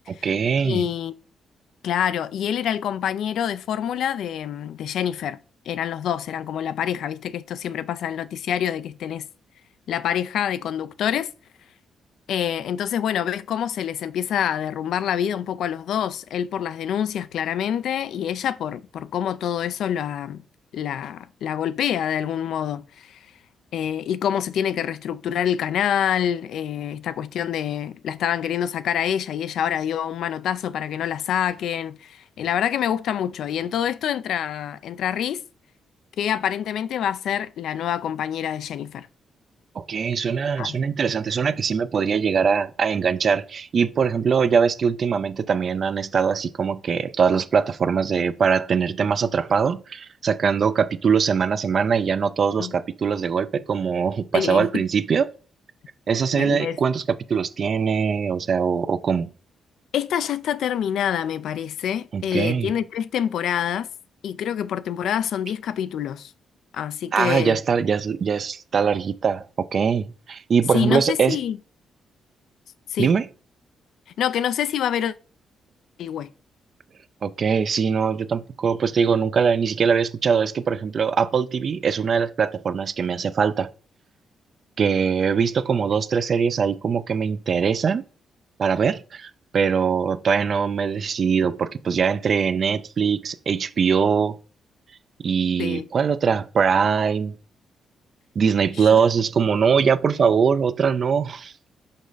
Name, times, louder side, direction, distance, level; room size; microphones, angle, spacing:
voice 1, 0.1-0.8 39.8-55.3 56.1-59.3 62.1-62.7 67.1-71.4 73.0-73.3 77.2-83.7 84.8-88.0 88.6-94.4 95.2-97.3 98.4-101.5, right 6 dB, 50° right, 0.3 m, -22 dB
voice 2, 0.6-1.1 1.8-5.4 5.7-9.3 9.9-11.3 12.3-20.4 20.7-23.2 23.7-35.4 36.2-39.1 40.6-40.8 52.6-52.7 54.3-54.8 56.3-56.8 59.9-63.9 64.2-66.3 66.7-67.6 70.7-71.6 72.9-73.1 74.2-75.1 76.0-76.3 95.6-95.9 98.8-99.0, left 9 dB, 80° left, 0.3 m, -26 dB
5.1 x 5.0 x 4.0 m
cardioid pair, 90°, 0 cm